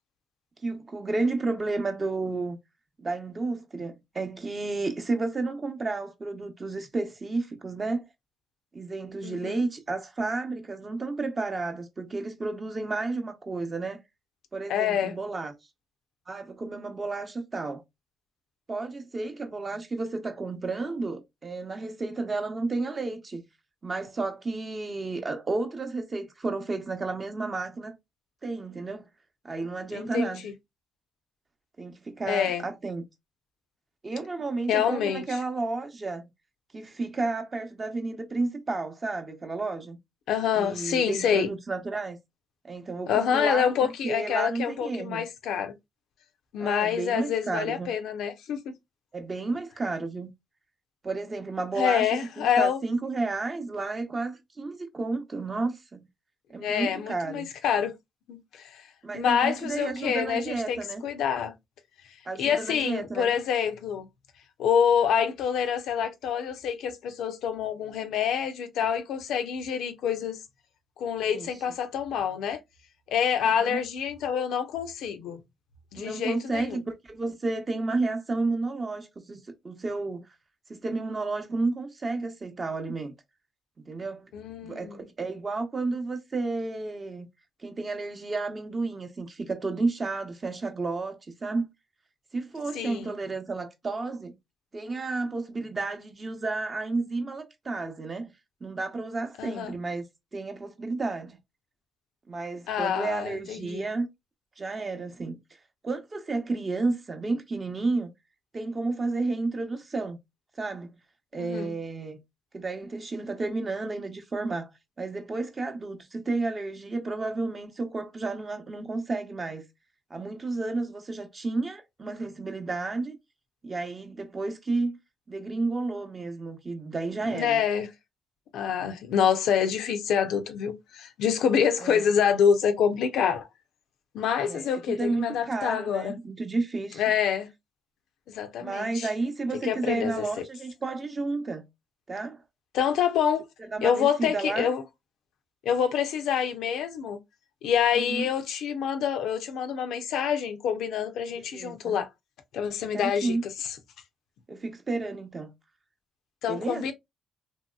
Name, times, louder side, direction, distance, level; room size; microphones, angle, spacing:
voice 1, 0.6-2.6 3.0-8.0 8.7-14.0 14.5-15.5 16.3-17.8 18.7-23.4 23.8-28.0 28.4-29.1 29.4-30.5 31.8-33.0 34.0-36.3 36.7-40.0 40.5-42.2 42.6-45.2 46.6-47.9 49.1-50.3 51.0-52.1 52.4-56.1 56.5-57.5 59.0-61.0 62.3-63.3 71.2-71.5 73.6-73.8 76.0-80.3 80.7-83.1 83.9-84.3 84.6-87.3 87.6-91.7 92.3-94.4 94.7-98.3 98.6-100.0 100.3-101.4 102.3-104.1 104.6-105.4 105.8-108.1 108.5-110.2 110.6-111.0 111.3-112.2 112.5-119.6 120.1-123.2 123.6-125.0 125.3-127.6 131.8-132.1 134.5-137.0 138.6-141.6 142.1-142.4 143.7-144.7 147.9-148.3 151.3-152.0 152.9-153.4 154.5-155.5 156.5-156.9, right 3 dB, 30° right, 0.7 m, -31 dB
voice 2, 9.2-9.6 14.7-15.1 29.9-30.5 32.3-32.7 34.7-35.2 40.3-41.5 43.1-45.7 46.5-48.7 51.8-52.8 56.6-57.9 58.3-58.8 59.1-61.5 62.4-64.1 64.6-70.4 71.0-72.6 73.1-75.4 75.9-76.8 84.3-85.0 92.7-93.1 99.4-99.7 102.7-103.8 111.4-111.7 127.3-127.9 128.5-133.5 134.1-136.2 137.0-137.5 138.3-139.1 139.6-140.2 142.7-143.5 143.8-144.8 145.6-147.2 147.6-152.1 152.5-153.3 156.4-156.9, left 8 dB, 90° left, 0.5 m, -27 dB
3.0 x 2.7 x 2.2 m
cardioid pair, 105°, 0 cm